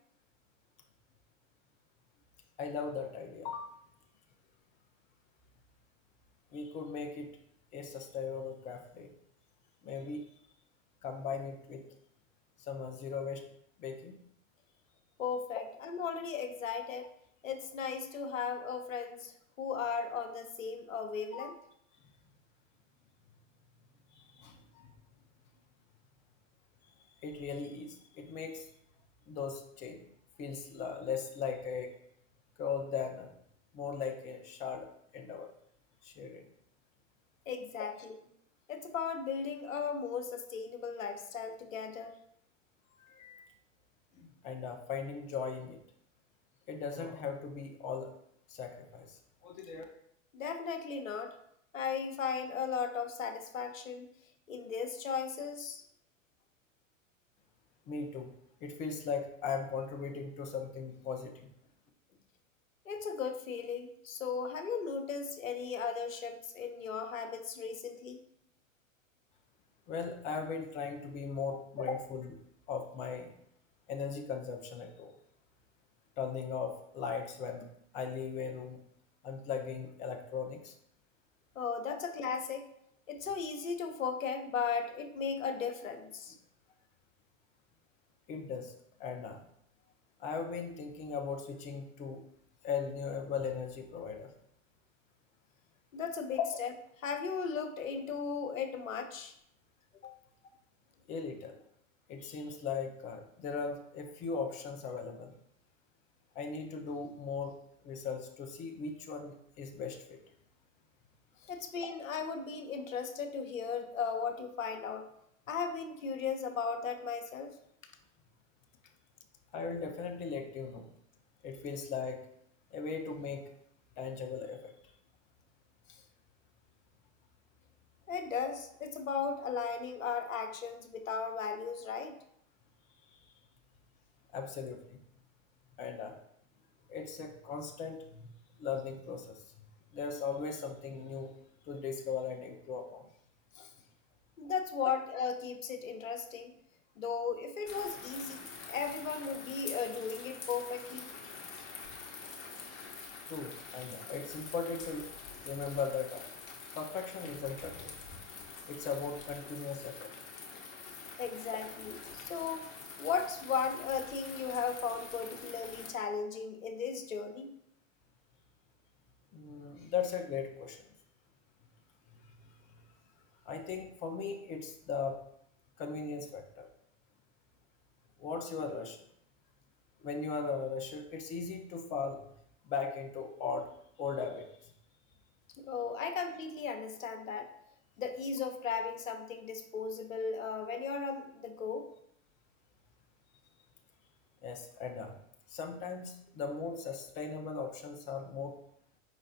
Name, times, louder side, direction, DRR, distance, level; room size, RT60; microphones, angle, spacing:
voice 1, 2.6-3.7 6.5-7.3 7.7-9.1 9.8-10.2 11.0-11.8 12.6-13.4 13.8-14.1 21.3-21.5 24.1-24.9 27.2-28.7 29.3-30.1 30.4-31.9 32.6-33.3 33.7-34.9 35.1-35.5 36.0-36.5 43.0-43.5 44.2-45.8 46.7-48.1 48.5-49.8 57.9-58.3 58.6-61.5 69.9-72.4 72.7-73.4 73.9-75.1 76.2-77.6 77.9-78.8 79.2-80.7 88.3-88.7 89.0-89.4 90.2-92.2 92.6-94.3 96.3-96.5 101.1-101.6 102.1-105.3 106.4-107.5 107.8-110.2 111.4-111.5 119.5-120.9 121.4-122.2 122.7-123.4 124.0-124.7 125.9-126.0 133.1-133.2 134.3-135.0 135.8-136.2 136.9-138.3 138.6-139.7 139.9-141.3 141.6-143.1 143.5-143.7 144.8-144.9 153.3-155.1 155.4-156.2 156.8-157.9 158.7-160.1 169.3-170.9 172.4-172.5 173.4-175.2 175.8-176.7 178.2-179.0 180.0-182.2 182.6-183.7 184.0-184.7 194.4-195.2 195.5-198.5, left 6 dB, 20° left, 4 dB, 0.4 m, -38 dB
voice 2, 15.2-17.1 17.4-21.5 37.5-38.2 38.7-42.2 50.3-51.3 51.7-54.1 54.5-55.8 62.9-68.2 81.6-82.7 83.1-86.4 95.9-96.7 97.0-99.4 100.0-100.1 111.5-115.1 115.5-117.6 128.1-132.2 144.4-146.5 147.0-151.1 161.2-162.7 163.0-167.5 185.6-187.5 188.0-191.9, left 6 dB, 80° left, 7 dB, 0.7 m, -36 dB
sound 1, 147.7-165.9, left 5 dB, 40° left, 1.0 m, -46 dB
5.1 x 3.9 x 2.7 m, 0.71 s
figure-of-eight pair, 100°, 40 cm